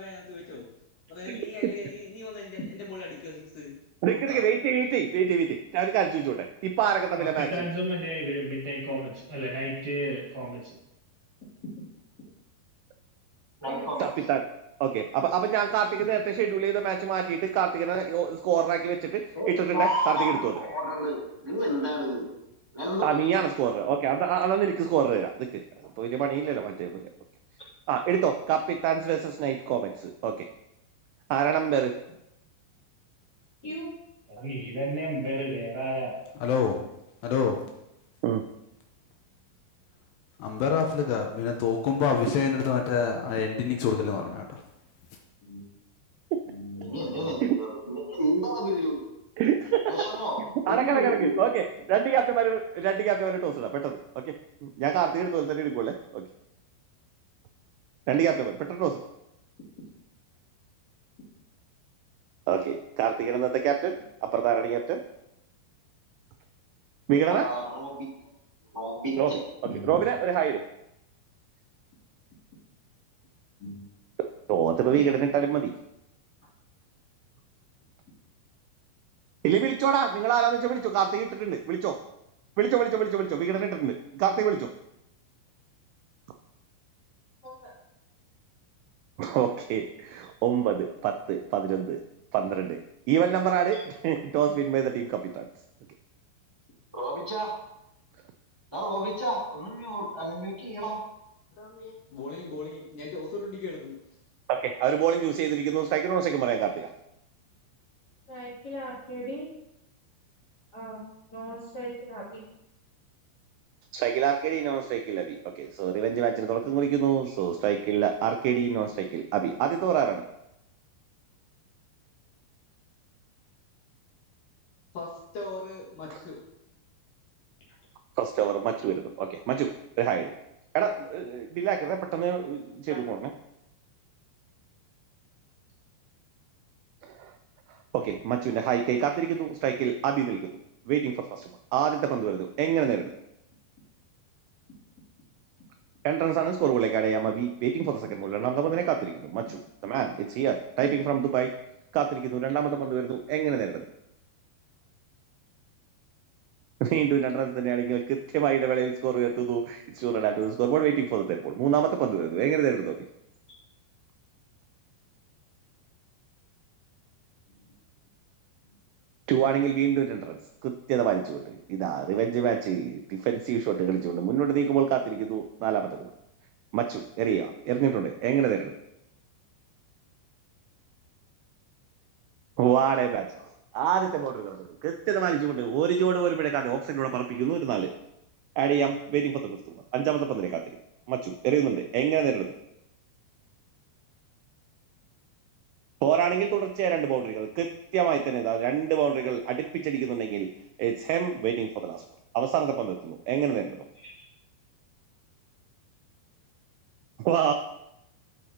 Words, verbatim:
ഞാൻ ചോദിച്ചോട്ടെ, ഇപ്പൊ ആരൊക്കെ തമ്മിലെ മാച്ച്? ഓക്കെ, അപ്പൊ അപ്പൊ ഞാൻ കാർത്തിക് നേരത്തെ ഷെഡ്യൂൾ ചെയ്ത മാച്ച് മാറ്റിയിട്ട് കാർത്തികനെ സ്കോറിനാക്കി വെച്ചിട്ട് ഇട്ടിട്ടുണ്ട്. കാർത്തിക് എടുത്തു, നീയാണ് സ്കോർ. ഓക്കെ, അതാ നിനക്ക് സ്കോർ തരാം. നിക്ക്, അപ്പൊ വലിയ പണിയില്ലല്ലോ മറ്റേ. ആ എടുത്തോ, കപ്പിത്താൻസ് വേഴ്സസ് നൈറ്റ് കോമറ്റ്സ്. ഓക്കെ, ആരാ number? Hello hello umpire Africa പിന്നെ തോക്കുമ്പോ അഭിഷേകിന്റെ അടുത്ത് മറ്റേ എൻഡിനിക്സ് കൊടുത്തില്ല പറഞ്ഞു കേട്ടോ. ഓക്കെ, രണ്ട് ക്യാപ്റ്റന്മാര് രണ്ട് ക്യാപ്റ്റന്മാര് ടോസ് ഇടാം പെട്ടെന്ന്. ഓക്കെ, ഞാൻ കാർത്തിക് എടുത്ത് തന്നെ എടുക്കൂല്ലേ. ഓക്കെ, രണ്ട് ക്യാപ്റ്റന്മാർ പെട്ടെന്ന് ടോസ്. ഓക്കെ, കാർത്തികൻ എന്നത്തെ ക്യാപ്റ്റൻ, അപ്പുറത്താരാണ് ക്യാപ്റ്റൻ? വികടന. റോബിനെ ഒരു ഹായ്. തോന്നപ്പോ വികടന ഇട്ടാലും മതി. ഇല്ല, വിളിച്ചോടാ, നിങ്ങൾ ആരാന്ന് വെച്ചാൽ വിളിച്ചോ. കാർത്തിക് ഇട്ടിട്ടുണ്ട്, വിളിച്ചോ വിളിച്ചോ വിളിച്ചോ വിളിച്ചോ വിളിച്ചോ വികടന ഇട്ടിട്ടുണ്ട്. കാർത്തിക് വിളിച്ചോ. ഓക്കെ, ഒമ്പത് പത്ത് പതിനൊന്ന് പന്ത്രണ്ട് ഈവൻ നമ്പർ ആണ്. Toss win by the team കപ്പിത്താൻസ്. Okay, our bowling use ചെയ്തിരിക്കുന്നു. സ്ട്രൈക്കിനോട് സെക്കൻഡ് പറയാൻ കാർത്തിക. സ്ട്രൈക്കിൽ ആർക്കേഡി, നോൺ സ്ട്രൈക്കിൽ അബി. ഓക്കെ, സോ റിവെഞ്ച് മാച്ചിന് തുടക്കം കുറിക്കുന്നു. സോ സ്ട്രൈക്കിൽ ആർക്കേഡി, നോൺ സ്ട്രൈക്കിൽ അബി. ആദ്യത്തെ ഓവർ ആരാണ്? ഫസ്റ്റ് ഓവർ മച്ചു വരുന്നു. ഓക്കെ, മച്ചു ഹായ്. എടാ ഡിലാക്കരുത്, പെട്ടെന്ന് ചെയ്തു പോണേ. ഓക്കെ, മച്ചുവിന്റെ ഹൈ കൈ കാത്തിരിക്കുന്നു. സ്ട്രൈക്കിൽ അബി നിൽക്കുന്നു, വെയിറ്റിംഗ് ഫോർ ഫസ്റ്റ് ബോൾ. ആദ്യത്തെ പന്ത് വരുന്നു. എങ്ങനെ നേരിടുന്നു? എൻട്രൻസ് ആണ്. സ്കോർ ബോളിലേക്ക് ആഡ് ചെയ്യാം. Abi waiting for second ball. രണ്ടാമത്തെ പന്തിനെ കാത്തിരിക്കുന്നു. മച്ചു the man it's here typing from Dubai കാത്തിരിക്കുന്നു. രണ്ടാമത്തെ പന്ത് വരുന്നു. എങ്ങനെ നേരിടുന്നു? വീണ്ടും രണ്ടാമത്തെ തന്നെയാണെങ്കിൽ കൃത്യമായി ഇടവേളയിൽ സ്കോർ ഉയർത്തുന്നു. Score board waiting for the third ball. മൂന്നാമത്തെ പന്ത് വരുന്നു. എങ്ങനെ നേരിടുന്നു? ടു ആണെങ്കിൽ വീണ്ടും രണ്ട് റൺസ് കൃത്യത പാലിച്ചുകൊണ്ട്. ഇതാ റിവെഞ്ച് മാച്ച്. ഡിഫെൻസീവ് ഷോട്ട് കളിച്ചുകൊണ്ട് മുന്നോട്ട് നീക്കുമ്പോൾ കാത്തിരിക്കുന്നു. നാലാമത്തെ പന്ത് മച്ചു എറിയ എറിഞ്ഞിട്ടുണ്ട്. എങ്ങനെ നേരിടുന്നു? വാടേ മാച്ച്. ആദ്യത്തെ ബോർഡർ കൃത്യത പാലിച്ചുകൊണ്ട് ഒരു ജോഡ് പോലും പിഴക്കാതെ ഓപ്ഷനിലൂടെ പറപ്പിക്കുന്നു. ഒരു നാല് ആഡ് ചെയ്യാം. Waiting for the first ball. അഞ്ചാമത്തെ പന്തിനെ കാത്തിരിക്കും. മച്ചു എറിയുന്നുണ്ട്. എങ്ങനെ നേരിടുന്നു? ഫോറാണെങ്കിൽ തുടർച്ചയായ രണ്ട് ബൗണ്ടറികൾ കൃത്യമായി തന്നെ രണ്ട് ബൗണ്ടറികൾ അടുപ്പിച്ചടിക്കുന്നുണ്ടെങ്കിൽ it's hmm waiting for the last. അവസാനത്തെ പന്ത് എത്തുന്നു. എങ്ങനെ നേരിടുന്നു?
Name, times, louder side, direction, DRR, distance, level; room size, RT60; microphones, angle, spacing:
voice 1, 0.0-0.6 1.1-3.8 4.1-4.4 101.6-104.0 124.9-126.4, left 3 dB, 55° left, -6 dB, 3.0 m, -39 dB
voice 2, 4.0-7.6 14.0-14.4 14.8-19.2 19.5-20.5 23.0-25.6 26.0-27.1 27.9-30.5 31.3-32.0 38.2-38.4 47.4-47.6 49.4-50.1 50.4-54.3 54.6-56.3 58.1-59.0 62.5-65.0 67.1-67.5 69.2-69.3 69.9-70.6 74.5-75.7 79.4-82.0 82.6-84.7 89.2-92.0 92.3-92.8 93.1-95.5 104.5-106.9 113.9-120.2 128.2-129.7 130.0-130.3 130.8-133.3 137.0-137.3 137.9-140.4 140.9-143.1 146.0-151.5 151.9-153.8 156.8-163.0 169.3-176.1 176.7-178.7 182.6-183.3 183.7-187.9 188.6-190.6 191.1-192.5 196.0-197.7 197.9-200.5 200.8-202.0 202.3-203.8 207.2-207.5, right 9 dB, 85° right, 6 dB, 2.4 m, -26 dB
voice 3, 7.2-10.7 34.3-36.2, right 1 dB, 55° right, -5 dB, 2.7 m, -32 dB
voice 4, 13.6-14.1 19.3-22.3 22.7-23.4 46.8-49.0 49.9-51.4 67.3-68.1 68.7-69.1 96.9-97.5 98.7-101.0, equal, 5° right, -8 dB, 2.1 m, -30 dB
voice 5, 36.4-36.8 37.2-37.6 40.4-44.6, left 6 dB, 80° left, 3 dB, 2.7 m, -26 dB
voice 6, 46.4-47.3 51.9-52.0 69.7-70.0 73.6-73.8 87.4-87.6 93.7-93.8 108.3-109.5 110.7-111.0 111.3-112.4, right 1 dB, 35° left, -10 dB, 1.8 m, -39 dB
12.0 x 6.4 x 2.8 m, 0.85 s
omnidirectional pair, 5.2 m